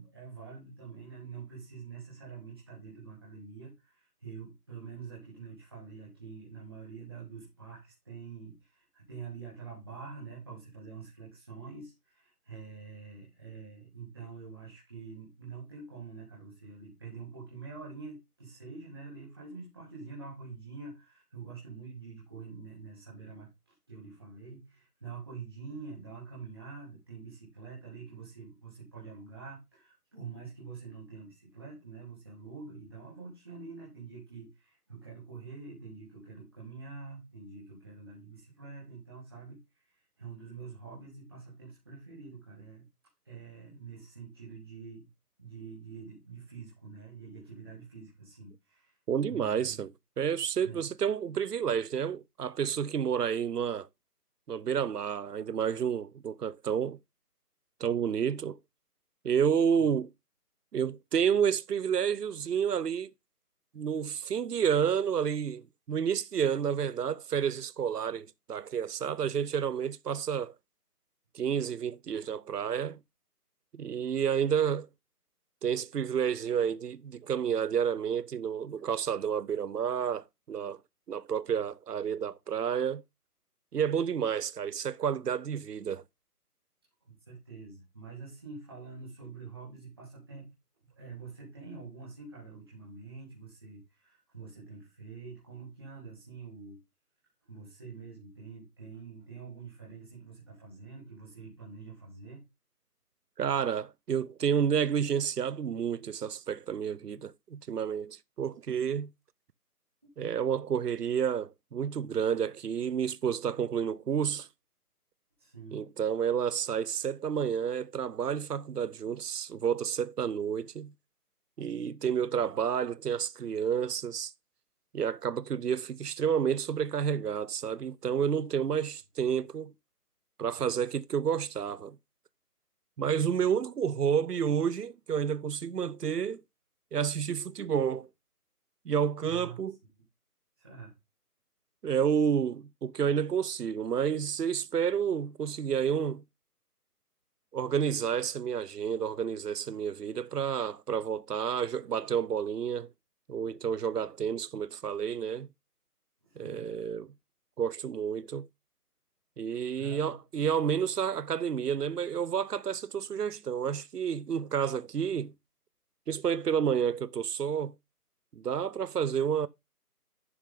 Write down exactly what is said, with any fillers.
É válido também, né? Não precisa necessariamente estar dentro de uma academia. Eu, pelo menos aqui, que nem eu te falei, aqui na maioria da- dos parques tem, tem ali aquela barra, né, para você fazer umas flexões. É, é, então eu acho que não tem como, né, cara, você ali perder um pouquinho, meia horinha que seja, né, ali faz um esportezinho, dá uma corridinha. Eu gosto muito de, de correr ne- nessa beira-mar que eu lhe falei, dá uma corridinha, dá uma caminhada, tem bicicleta ali que você, você pode alugar. Por mais que você não tenha bicicleta, né, você aluga e dá uma voltinha ali, né? Tem dia que eu quero correr, tem dia que eu quero caminhar, tem dia que eu quero andar de bicicleta, então, sabe? É um dos meus hobbies e passatempos preferidos, cara. É, é nesse sentido de, de, de, de físico, né? De, de atividade física, assim. Bom demais, E, Sam. É, você, é, você tem um, um privilégio, né? A pessoa que mora aí numa, numa beira-mar, ainda mais num, num cantão tão bonito. Eu, eu tenho esse privilégiozinho ali no fim de ano, ali no início de ano, na verdade, férias escolares da criançada, a gente geralmente passa quinze, vinte dias na praia e ainda tem esse privilégio aí de, de caminhar diariamente no, no calçadão à beira-mar, na, na própria areia da praia. E é bom demais, cara. Isso é qualidade de vida. com certeza. Mas assim, falando sobre hobbies e passatempo, é, você tem algum assim, cara, ultimamente? Você, você tem feito? Como que anda assim o você mesmo tem, tem, tem algum diferente assim que você está fazendo, que você planeja fazer? Cara, eu tenho negligenciado muito esse aspecto da minha vida ultimamente, porque é uma correria muito grande aqui. Minha esposa está concluindo o curso, Sim, então ela sai sete da manhã, é trabalho e faculdade juntos, volta sete da noite, e tem meu trabalho, tem as crianças, e acaba que o dia fica extremamente sobrecarregado, sabe? Então eu não tenho mais tempo para fazer aquilo que eu gostava. Mas o meu único hobby hoje, que eu ainda consigo manter, é assistir futebol. Ir ao ah, campo sim. Ah, é o, o que eu ainda consigo. Mas eu espero conseguir aí um, organizar essa minha agenda, organizar essa minha vida para para voltar a jo- bater uma bolinha, ou então jogar tênis, como eu te falei, né? sim. Gosto muito. E, É, ao- e ao menos a academia, né? Mas eu vou acatar essa tua sugestão. Acho que em casa aqui, principalmente pela manhã que eu tô só, dá para fazer uma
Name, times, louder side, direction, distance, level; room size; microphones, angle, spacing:
voice 1, 0.0-42.8 43.3-45.1 45.4-49.8 50.6-50.9 59.8-59.9 87.1-90.5 90.8-96.8 97.5-102.5 115.4-115.8 139.2-139.6 140.6-140.9 156.2-156.8 159.8-160.2, right 5 dB, 15° right, 1.9 m, -46 dB
voice 2, 49.1-49.9 50.2-53.9 54.5-57.0 57.8-58.6 59.2-60.1 60.7-63.1 63.7-65.6 65.9-70.5 71.3-73.0 73.7-74.9 75.6-80.8 81.1-83.0 83.7-86.0 103.4-109.1 110.2-114.5 115.7-120.9 121.6-124.3 124.9-129.7 130.4-132.0 133.0-136.4 136.9-138.1 138.9-139.8 141.8-146.2 147.5-152.9 153.3-155.5 156.4-157.1 157.6-158.5 159.4-165.3 166.1-167.7 168.4-169.5, right 8 dB, 80° right, 0.7 m, -30 dB
11.0 x 6.3 x 3.6 m
figure-of-eight pair, 175°, 47 cm